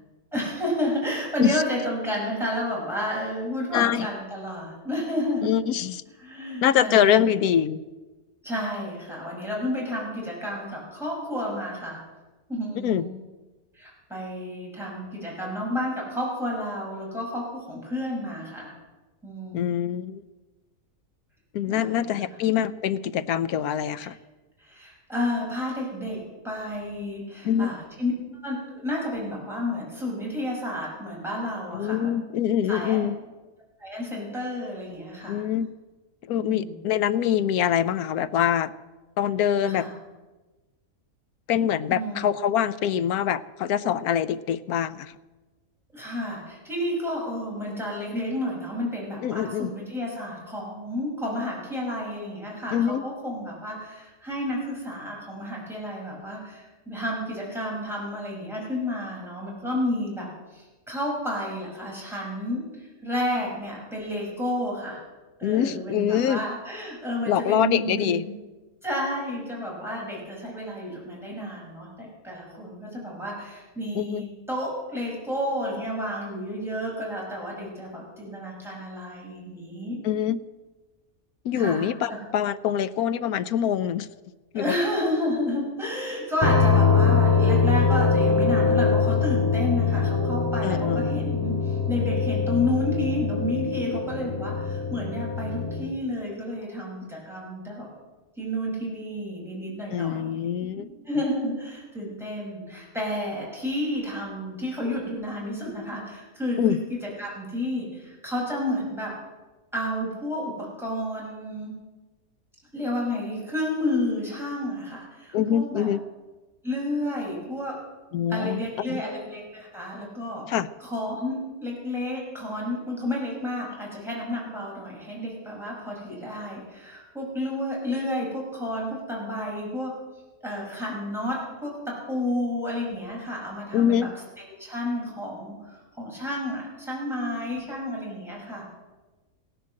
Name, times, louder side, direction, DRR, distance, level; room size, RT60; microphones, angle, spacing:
voice 1, 0.3-5.5 6.2-7.3 8.4-12.0 12.5-13.1 13.7-18.7 19.2-19.7 21.7-22.3 24.0-24.1 24.6-28.1 28.4-32.0 32.7-33.0 33.8-35.4 36.4-36.7 39.7-39.9 41.9-42.2 45.9-65.0 65.4-68.3 68.8-80.0 81.5-82.2 84.5-97.9 98.4-109.2 109.7-111.8 112.7-115.9 116.6-117.8 118.3-120.5 120.8-130.0 130.4-134.1 134.6-138.6, left 1 dB, ahead, -4 dB, 5.7 m, -31 dB
voice 2, 3.7-4.1 5.4-6.0 6.6-7.8 12.8-13.1 19.5-20.2 21.5-24.2 27.4-27.7 31.7-33.2 35.3-35.7 36.3-38.7 39.2-39.9 41.5-45.1 49.2-49.7 52.7-53.1 65.4-66.4 67.3-68.2 73.9-74.3 80.0-80.4 81.4-84.1 84.5-84.7 90.6-91.1 99.9-100.9 106.6-106.8 115.3-116.0 118.1-119.0 120.5-120.7 133.7-134.1, left 9 dB, 85° left, 15 dB, 1.2 m, -24 dB
sound 1, 86.4-95.9, left 5 dB, 15° left, 1.0 m, -23 dB
16.5 x 11.5 x 7.6 m, 1.2 s
omnidirectional pair, 1.5 m